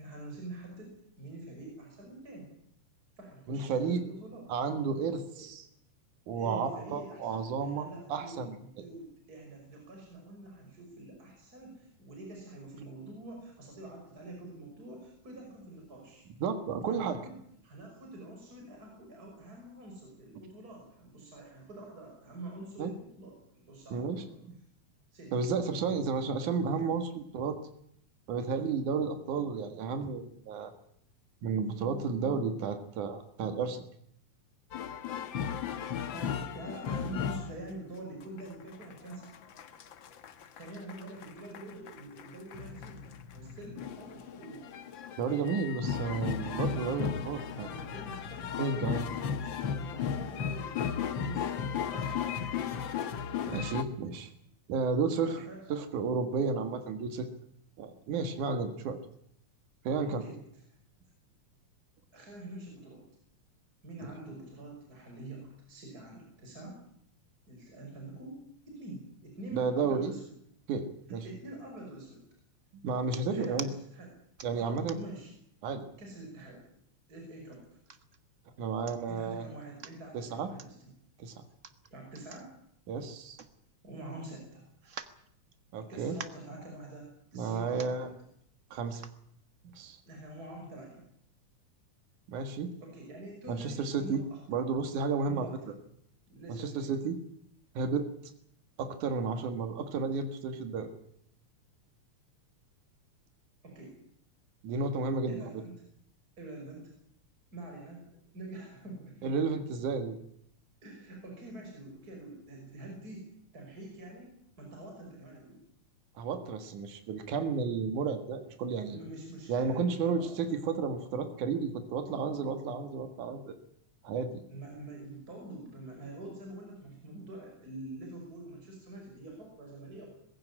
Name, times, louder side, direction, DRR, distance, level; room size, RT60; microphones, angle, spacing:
voice 1, 0.0-2.5 3.2-4.5 5.4-5.5 6.3-16.3 16.8-17.4 17.6-24.4 25.1-25.4 36.1-39.3 40.6-43.1 43.3-44.6 47.5-49.1 49.8-50.8 51.1-51.7 55.2-55.8 60.1-60.4 62.1-63.0 63.8-66.8 67.5-70.3 71.2-72.2 73.3-74.1 74.5-75.3 76.0-76.6 77.1-77.6 79.1-80.7 81.9-82.5 83.8-84.6 85.9-88.1 90.1-91.1 92.8-94.4 95.3-95.7 96.3-96.9 103.6-103.9 105.3-105.7 106.4-106.9 107.5-108.0 108.3-109.3 110.8-114.3 114.6-115.6 118.8-120.4 124.5-130.1, right 2 dB, 30° right, 1 dB, 6.2 m, -46 dB
voice 2, 3.5-4.0 4.5-5.7 6.3-8.8 16.4-17.2 22.8-22.9 23.9-24.2 25.3-27.6 28.3-30.7 31.4-33.8 45.2-47.7 48.6-49.0 53.5-54.3 54.7-57.3 57.8-59.0 59.8-60.2 69.5-70.1 70.7-71.2 72.7-73.7 74.4-75.0 75.6-75.8 78.6-79.4 80.1-80.5 81.2-81.5 82.9-83.4 85.7-86.2 87.3-88.1 88.7-89.0 89.6-90.0 92.3-92.7 93.5-94.2 94.5-95.5 96.5-97.2 97.7-98.1 98.8-100.9 104.6-105.6 109.2-110.2 116.2-119.0 119.5-123.5 124.0-124.3, right 5 dB, 80° right, 7 dB, 3.2 m, -32 dB
sound 1, 34.7-37.9 38.4-38.5 38.8-53.8, left 7 dB, 55° left, 1.5 m, -35 dB
sound 2, 73.0-73.7 74.4-75.2 75.8-75.9 76.2-76.9 77.5-78.2 78.6-78.7 78.9-79.2 79.6-80.0 80.6-80.7 81.5-84.0 84.3-84.4 84.8-85.8 86.1-86.5 87.3-87.4 87.6-88.0 88.8-89.2 89.8-89.9, right 6 dB, 65° right, 0.7 m, -47 dB
21.0 x 16.0 x 10.0 m, 0.70 s
omnidirectional pair, 3.5 m